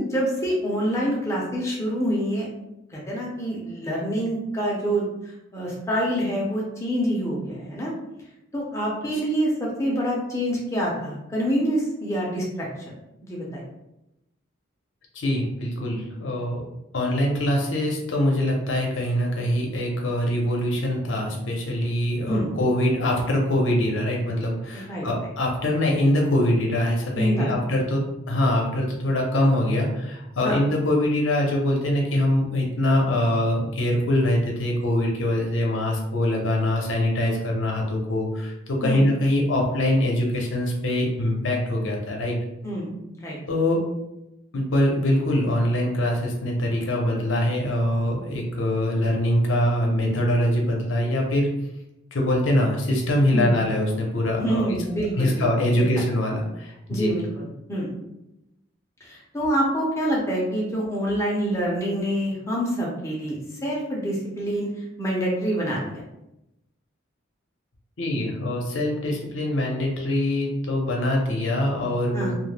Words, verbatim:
जब से online classes शुरू हुई हैं, कहते हैं ना कि लर्निंग का जो अ, स्टाइल है वो चेंज ही हो गया है, है ना? तो आपके लिए सबसे बड़ा चेंज क्या था? कन्वीनियंस या डिस्ट्रैक्शन? जी बताइए। जी, बिल्कुल। अ, ऑनलाइन क्लासेस तो मुझे लगता है कहीं न कहीं एक रिवॉल्यूशन था, स्पेशली अ, हुँ, कोविड, आफ्टर कोविड इरा, राइट? मतलब राइट, अ, राइट। आफ्टर नहीं, इन द कोविड इरा ऐसा इन कहेंगे। द आफ्टर तो हाँ, आफ्टर तो थोड़ा कम हो गया। अ, हाँ, इन द कोविड इरा जो बोलते हैं ना कि हम इतना अ, केयरफुल रहते थे कोविड की वजह से, मास्क को लगाना, सैनिटाइज़ करना हाथों को, तो कहीं हुँ, न कहीं ऑफलाइन एजुकेशंस पे इम्पैक्ट हो गया था, राइट? हुँ, राइट। तो बल बिल्कुल, ऑनलाइन क्लासेस ने तरीका बदला है, अ, एक लर्निंग का मेथोडोलॉजी बदला है, या फिर जो बोलते हैं ना सिस्टम हिला हुँ, डाला है उसने पूरा, अ, इस हुँ, बिल्कुल, इसका बिल्कुल, एजुकेशन एग्ज़ैक्टली। वाला। जी, जी। बिल्कुल। हुँ, तो आपको क्या लगता है कि जो ऑनलाइन लर्निंग ने हम सबके लिए सेल्फ डिसिप्लिन मैंडेटरी बना दिया? जी, अ, सेल्फ डिसिप्लिन मैंडेटरी तो बना दिया, और हाँ।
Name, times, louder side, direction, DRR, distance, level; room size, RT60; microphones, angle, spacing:
voice 1, 0.0-2.5 2.9-5.0 5.5-7.9 8.5-12.7 13.2-13.6 22.3-22.5 24.7-25.3 27.1-27.6 30.4-30.6 38.8-39.1 42.6-42.9 43.2-43.4 53.3-53.5 54.4-56.0 56.9-57.9 59.0-64.7 65.0-66.0 72.1-72.3, equal, 15° left, -4 dB, 0.5 m, -26 dB
voice 2, 15.2-16.6 16.9-28.0 28.3-42.4 43.5-43.8 44.5-51.5 52.1-54.7 55.2-57.1 68.0-72.3, left 1 dB, 70° left, -1 dB, 0.6 m, -23 dB
2.3 x 2.0 x 3.2 m, 0.90 s
head